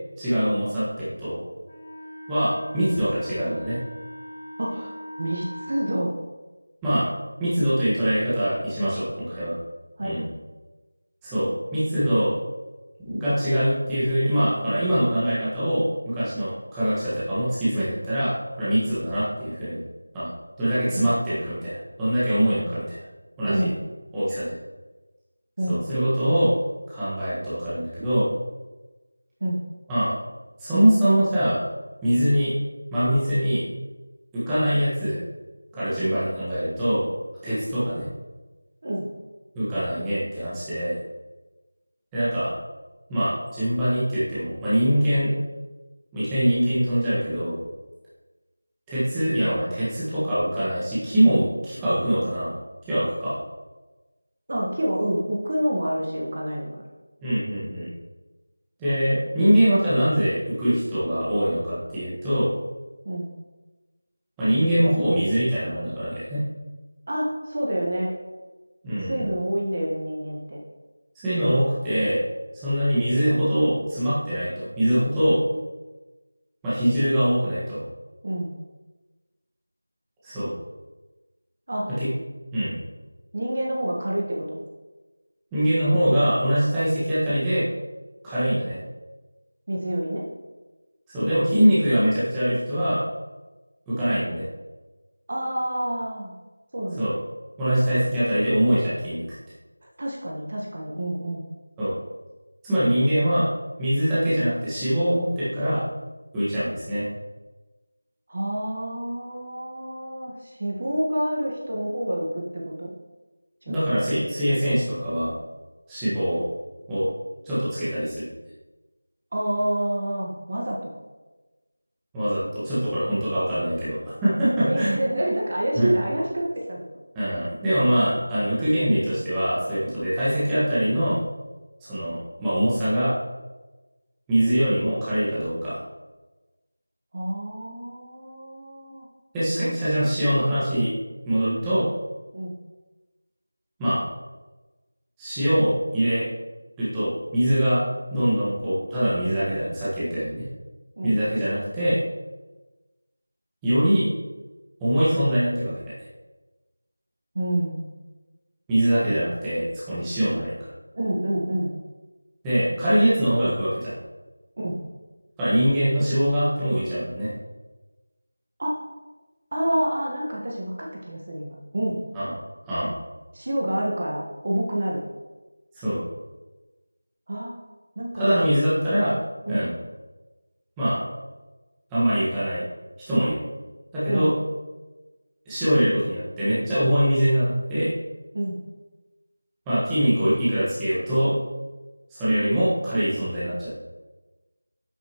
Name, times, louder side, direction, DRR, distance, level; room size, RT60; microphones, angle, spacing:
voice 1, 0.2-1.4 2.3-3.8 6.8-7.1 7.4-9.6 10.0-10.2 11.2-12.4 13.0-19.8 20.1-20.3 20.6-23.0 23.4-23.7 24.1-24.5 25.7-26.5 26.9-28.3 29.9-30.1 30.6-31.6 32.0-32.5 32.9-33.6 34.3-35.2 35.7-37.1 37.4-38.0 39.5-40.9 42.1-42.5 43.1-45.3 46.1-47.5 48.9-52.5 52.9-53.4 57.2-57.9 58.8-62.5 64.4-66.4 68.8-69.2 71.1-72.2 72.5-75.4 76.6-77.8 80.2-80.5 82.0-82.1 82.5-82.7 85.5-87.6 88.2-88.8 91.1-93.0 93.9-94.5 97.0-97.1 97.6-99.2 101.8-101.9 102.6-103.5 103.8-105.8 106.3-107.1 113.7-115.3 115.9-116.4 116.9-117.1 117.4-118.2 122.1-125.0 125.7-125.9 127.1-131.2 131.8-133.1 134.3-135.8 139.3-140.9 141.3-141.9 143.8-144.0 145.2-146.3 146.8-147.8 148.1-150.4 151.0-152.0 153.6-154.1 154.8-155.7 158.7-160.7 162.4-163.9 165.4-167.3 172.1-172.3 172.7-172.9 175.8-176.0 178.1-179.2 179.5-179.7 180.8-181.0 181.9-182.6 183.0-183.4 183.9-184.3 185.4-187.9 189.7-191.3 192.1-193.7, equal, 5° right, -13 dB, 1.5 m, -23 dB
Wind instrument woodwind instrument, 1.6-6.0, equal, 40° left, 1.7 m, -40 dB
voice 2, 4.6-4.9 5.2-6.1 10.0-10.2 20.9-21.1 23.5-23.8 25.6-25.8 29.4-29.6 38.8-39.1 54.5-56.8 63.0-63.3 67.1-68.1 69.0-70.6 78.2-78.5 81.7-81.9 83.3-84.6 89.7-90.3 95.3-96.3 96.7-97.1 100.0-101.4 108.3-112.9 113.6-113.7 119.3-120.9 124.7-126.8 137.1-139.1 139.6-139.8 142.3-142.6 151.0-151.2 157.3-157.8 160.9-161.7 164.6-164.8 168.6-168.8 169.5-170.7 171.1-172.0 173.3-175.0 177.3-177.6 177.9-178.4 179.5-179.6 184.1-184.3 188.3-188.6, right 1 dB, 35° right, -2 dB, 1.4 m, -27 dB
9.0 x 8.3 x 3.0 m, 1.2 s
figure-of-eight pair, 175°, 0 cm